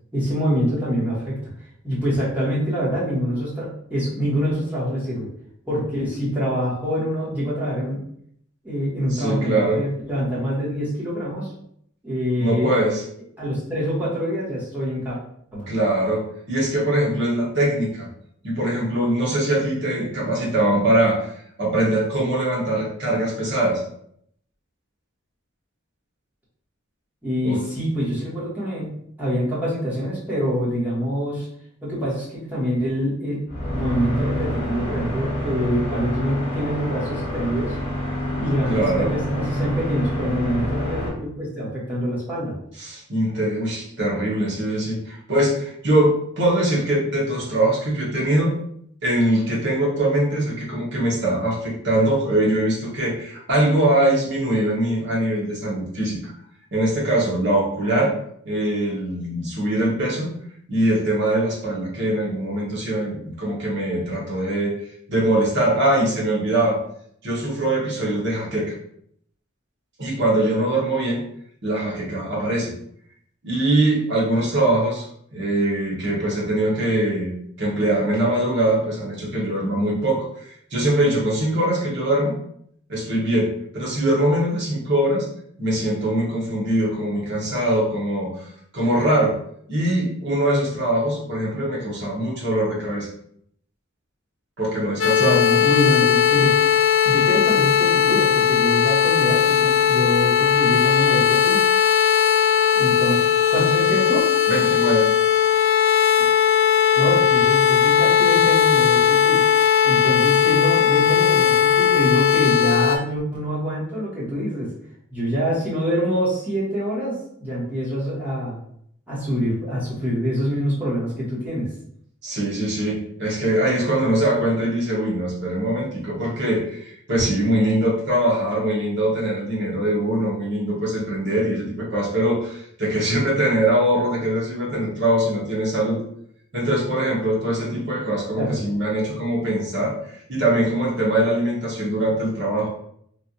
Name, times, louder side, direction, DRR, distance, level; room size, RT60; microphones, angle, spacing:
voice 1, 0.1-1.4 1.8-5.3 5.7-8.0 8.6-11.5 12.0-12.7 13.4-15.2 15.5-15.7 27.2-31.5 31.8-33.4 33.7-37.8 38.4-42.6 95.2-96.5 97.0-101.6 102.7-103.2 103.5-104.4 107.0-109.4 109.8-114.7 115.1-118.6 119.1-121.7 138.4-138.6, equal, 10° right, -8 dB, 1.3 m, -25 dB
voice 2, 9.1-9.8 12.4-13.0 15.7-16.2 16.5-18.1 18.4-21.3 21.6-23.8 27.4-27.6 38.7-39.1 42.8-48.6 49.0-56.3 56.7-58.1 58.4-60.3 60.7-64.7 65.1-66.8 67.2-68.7 70.0-71.2 71.6-72.7 73.4-75.0 75.3-80.3 80.7-82.4 82.9-83.5 83.7-85.3 85.6-88.5 88.7-89.3 89.7-93.1 94.6-95.4 104.5-105.1 122.2-136.0 136.5-139.9 140.3-142.8, right 1 dB, 65° right, -4 dB, 1.1 m, -22 dB
sound 1, 33.5-41.1, equal, 55° left, 1.2 m, -27 dB
sound 2, 95.0-113.0, left 9 dB, 85° left, 0.5 m, -18 dB
3.3 x 2.5 x 2.7 m, 0.68 s
head